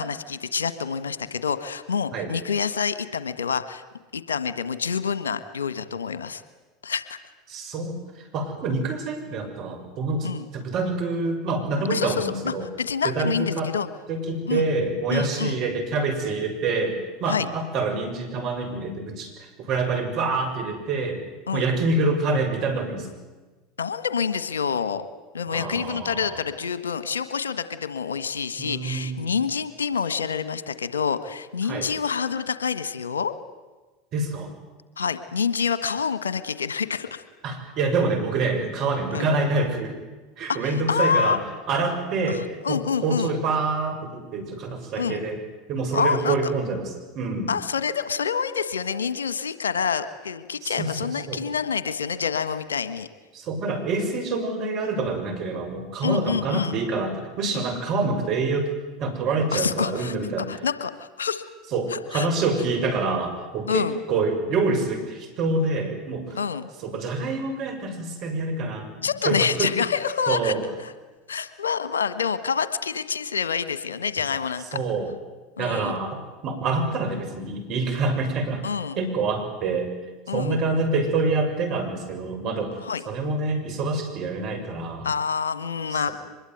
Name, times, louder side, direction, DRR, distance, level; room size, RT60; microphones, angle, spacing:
voice 1, 0.0-3.8 4.1-6.4 6.8-7.2 10.2-10.5 11.9-13.9 14.5-14.7 15.1-15.6 17.3-17.5 21.5-21.7 23.8-25.1 25.3-33.3 35.0-37.2 39.1-39.3 40.5-41.4 42.3-43.3 44.9-45.2 45.9-46.5 47.5-53.1 56.0-56.8 59.5-60.1 60.5-61.4 61.9-62.3 63.7-63.9 66.3-66.7 69.0-70.5 70.8-70.9 71.3-74.8 75.6-76.0 78.6-79.0 80.3-80.6 82.8-83.0 85.0-86.1, left 6 dB, 90° left, 13 dB, 1.5 m, -27 dB
voice 2, 7.5-12.7 13.0-13.7 14.1-21.2 21.5-23.1 25.5-26.4 28.6-29.4 31.6-31.9 34.1-34.5 37.4-39.9 40.4-45.4 45.7-47.5 50.6-51.4 53.3-58.7 59.0-60.5 61.7-66.4 66.8-69.8 70.3-70.6 74.7-75.1 75.6-78.7 78.9-79.9 80.3-82.8 83.1-85.1 85.9-86.1, right 3 dB, 50° right, 6 dB, 6.7 m, -26 dB
24.5 x 22.0 x 9.4 m, 1.2 s
hypercardioid pair, 85°, 0 cm